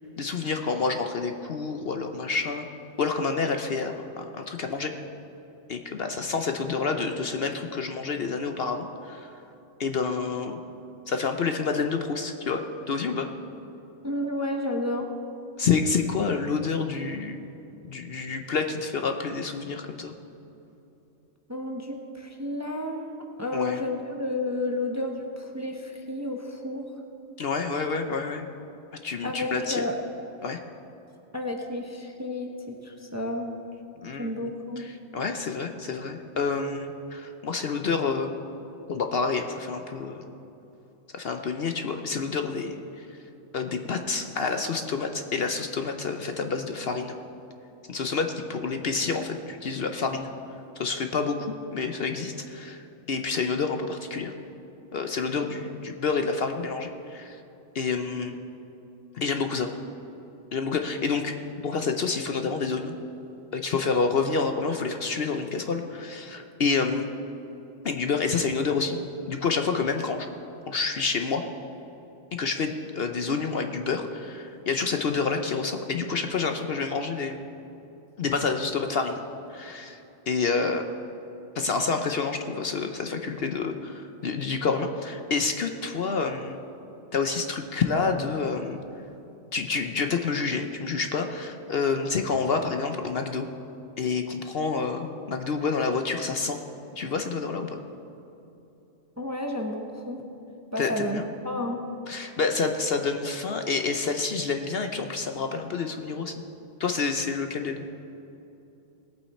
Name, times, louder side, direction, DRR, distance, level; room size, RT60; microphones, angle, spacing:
voice 1, 0.2-2.6 3.0-4.9 5.7-9.3 9.8-10.6 11.1-13.3 15.6-17.4 17.8-20.1 23.5-23.8 27.4-28.5 29.0-29.8 30.4-30.6 34.0-34.5 34.8-38.3 38.9-40.2 41.1-43.1 43.5-47.1 47.9-50.3 50.8-54.3 54.9-57.4 57.7-58.4 59.1-59.7 60.5-61.3 61.6-63.0 63.5-67.1 67.8-69.0 69.3-70.3 70.7-71.4 72.4-77.4 78.2-79.2 79.5-80.0 80.3-80.9 81.6-86.6 87.1-88.8 89.5-93.5 94.0-96.6 97.0-97.8 100.8-101.2 102.1-106.3 106.8-107.8, left 4 dB, 55° left, 6 dB, 0.8 m, -28 dB
voice 2, 14.0-15.1 21.5-26.9 29.2-29.9 31.3-33.6 34.2-34.8 99.2-100.2 100.7-101.8, left 1 dB, 15° right, 2 dB, 0.7 m, -31 dB
19.0 x 8.9 x 4.2 m, 2.9 s
omnidirectional pair, 1.3 m